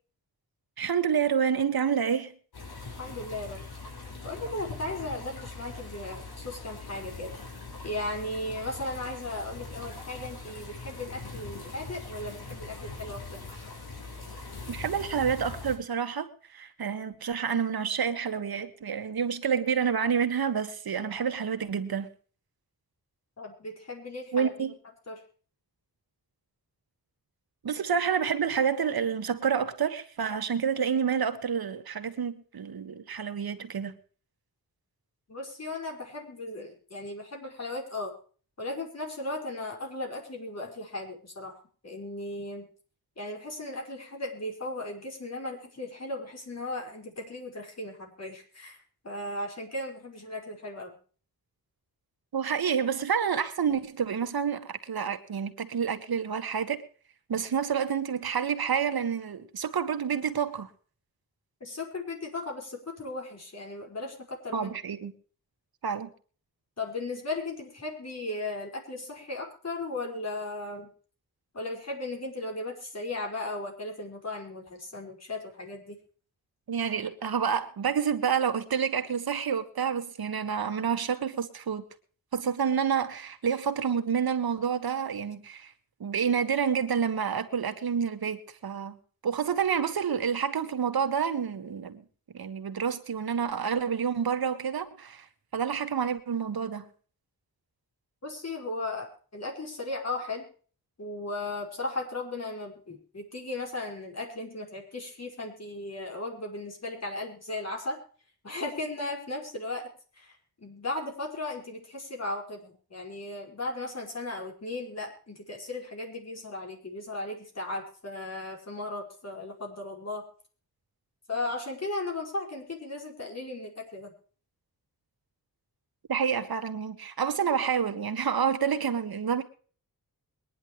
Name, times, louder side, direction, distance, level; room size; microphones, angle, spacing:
voice 1, 0.8-2.3 14.7-22.1 24.3-24.7 27.6-34.0 52.3-56.8 57.3-60.7 64.5-65.1 65.8-66.1 76.7-81.8 82.3-85.7 86.0-89.0 89.2-92.0 92.3-95.3 95.5-96.9 126.1-129.4, right 7 dB, 75° right, 1.6 m, -28 dB
sound 1, 2.5-15.8, left 3 dB, 80° left, 5.4 m, -42 dB
voice 2, 3.0-3.6 4.2-7.3 7.8-13.4 23.4-24.5 25.1-25.2 35.3-38.1 38.6-42.7 43.2-48.8 49.0-50.9 61.6-64.7 66.8-70.9 71.5-76.0 98.2-100.5 101.0-108.0 108.4-120.2 121.3-124.1, left 2 dB, 45° left, 5.1 m, -36 dB
23.0 x 10.5 x 3.1 m
wide cardioid pair, 110°, 37 cm